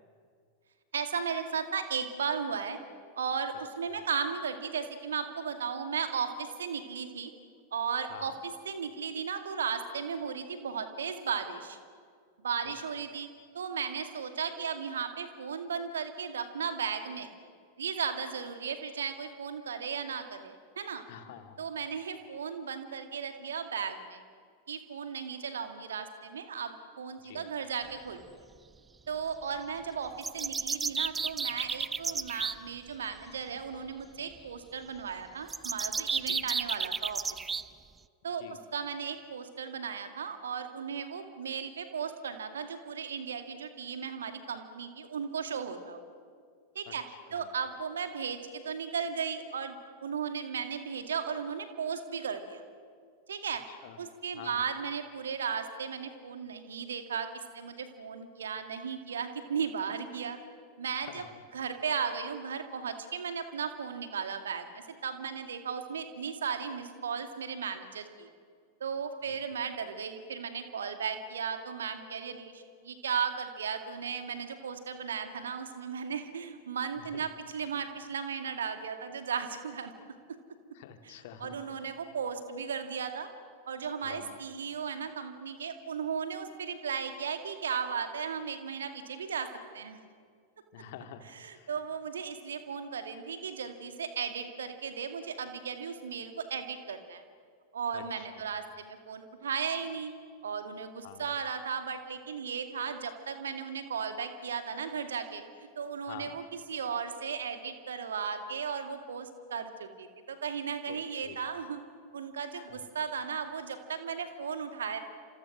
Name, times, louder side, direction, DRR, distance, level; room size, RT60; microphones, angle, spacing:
voice 1, 0.9-2.8 3.2-7.3 7.7-11.8 12.4-13.3 13.5-17.3 17.8-21.1 21.6-24.2 24.7-28.4 29.1-37.2 38.2-38.4 38.7-46.0 46.7-47.0 47.3-52.6 53.3-53.6 54.0-60.4 60.8-61.3 61.5-68.3 68.8-79.9 81.4-83.3 83.7-90.0 91.3-97.2 97.7-100.1 100.4-105.4 105.8-106.4 106.7-111.8 112.1-115.0, right 6 dB, 65° right, 7 dB, 2.2 m, -36 dB
voice 2, 21.1-21.6 27.2-27.4 36.1-36.4 38.4-38.6 46.9-47.5 53.7-54.0 54.3-54.6 60.9-61.3 69.3-69.4 77.0-77.3 80.7-81.9 84.0-84.3 90.7-91.8 97.9-98.6 101.0-101.3 106.0-106.3 110.9-111.4 112.5-112.8, left 9 dB, 50° left, 7 dB, 2.1 m, -48 dB
sound 1, 30.2-32.6 35.5-37.6, right 5 dB, 15° right, 0.6 m, -32 dB
30.0 x 27.0 x 6.3 m, 2.1 s
figure-of-eight pair, 90°, 0 cm